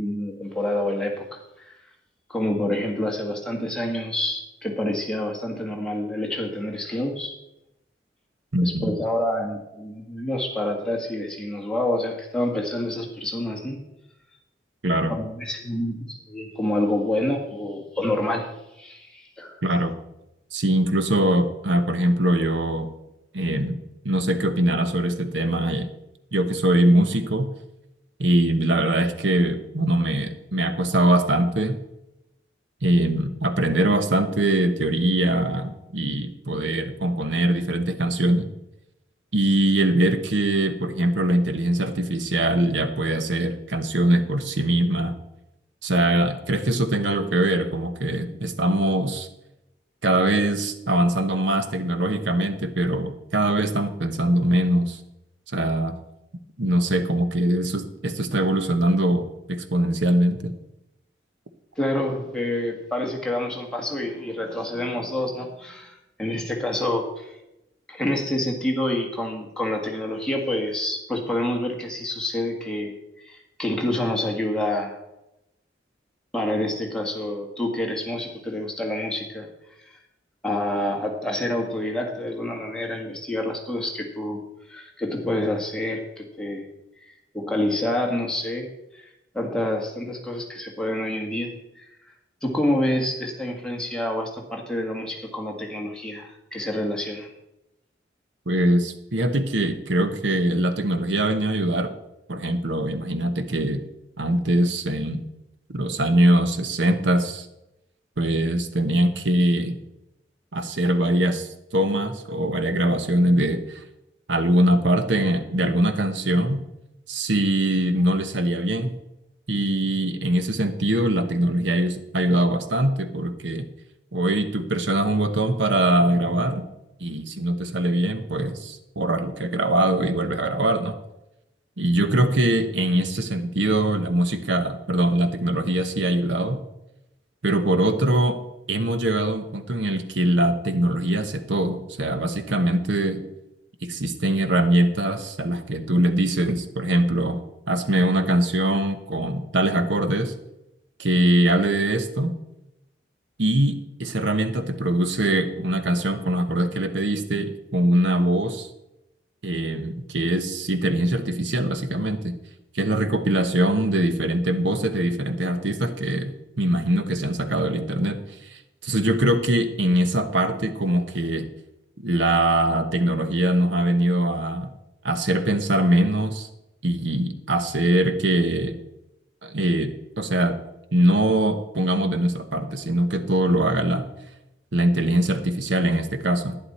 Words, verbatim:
en la temporada o en la época. Como por ejemplo hace bastantes años que parecía bastante normal el hecho de tener esclavos. Después ahora vemos para atrás y decimos, wow, o sea, ¿qué estaban pensando esas personas, no? Claro. Como algo bueno o, o normal. Claro. Sí, incluso, ah, por ejemplo, yo eh, no sé qué opinarás sobre este tema. eh, Yo que soy músico y la verdad es que, bueno, me, me ha costado bastante eh, aprender bastante teoría y poder componer diferentes canciones. Y el ver que, por ejemplo, la inteligencia artificial ya puede hacer canciones por sí misma. O sea, ¿crees que eso tenga algo que ver? Como que estamos cada vez avanzando más tecnológicamente, pero cada vez estamos pensando menos. O sea, no sé, como que eso- esto está evolucionando exponencialmente. Claro, eh, parece que damos un paso y, y retrocedemos dos, ¿no? En este caso, en este sentido y con, con la tecnología, pues, pues podemos ver que sí sucede que, que incluso nos ayuda para, en este caso, tú que eres músico, que te gusta la música, a, a ser autodidacta de alguna manera, a investigar las cosas que tú, que tú puedes hacer, que te vocalizar, no sé, tantas, tantas cosas que se pueden hoy en día. ¿Tú cómo ves esta influencia o esta parte de la música con la tecnología que se relaciona? Pues fíjate que creo que la tecnología ha venido a ayudar. Por ejemplo, imagínate que antes, en los años sesenta, pues tenían que hacer varias tomas o varias grabaciones de alguna parte de alguna canción si no les salía bien. Y en ese sentido la tecnología ha ayudado bastante porque hoy tú presionas un botón para grabar y si no te sale bien, pues borras lo que has grabado y vuelves a grabar, ¿no? Y yo creo que en este sentido la música, perdón, la tecnología sí ha ayudado, pero por otro, hemos llegado a un punto en el que la tecnología hace todo. O sea, básicamente existen herramientas a las que tú les dices, por ejemplo, hazme una canción con tales acordes que hable de esto y esa herramienta te produce una canción con los acordes que le pediste, con una voz eh, que es inteligencia artificial, básicamente, que es la recopilación de diferentes voces de diferentes artistas que me imagino que se han sacado del internet. Entonces yo creo que en esa parte como que la tecnología nos ha venido a hacer pensar menos y hacer que, eh, o sea, no pongamos de nuestra parte, sino que todo lo haga la, la inteligencia artificial en este caso.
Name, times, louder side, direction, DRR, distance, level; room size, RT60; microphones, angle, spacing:
voice 1, 0.0-1.4 1.7-1.8 2.3-7.4 8.6-13.8 15.1-18.5 18.8-19.6 61.8-67.3 67.9-72.9 73.2-75.0 76.3-79.5 80.4-84.4 84.7-86.7 87.3-88.7 88.9-89.1 89.3-91.9 92.4-97.3, left 1 dB, 5° left, 0 dB, 1.7 m, -27 dB
voice 2, 8.5-8.9 14.8-15.1 19.6-20.0 20.5-22.9 23.3-23.8 24.0-25.9 26.3-27.5 28.2-31.8 32.8-38.5 39.3-45.1 45.8-49.3 50.0-55.0 55.5-56.0 56.6-60.5 98.5-101.9 102.3-103.8 104.2-105.2 105.7-107.5 108.2-109.8 110.5-113.6 114.3-116.6 117.1-118.9 119.5-123.7 124.1-126.7 127.0-131.0 131.8-136.6 137.4-138.4 138.7-143.2 143.8-147.4 147.7-150.3 151.0-152.3 153.4-158.7 159.4-162.3 162.7-168.2 168.5-171.5 172.0-174.7 175.0-176.5 176.8-178.8 179.4-180.6 180.9-184.0 184.7-186.6, right 1 dB, 85° right, 9 dB, 1.0 m, -22 dB
11.0 x 10.5 x 4.3 m, 0.90 s
head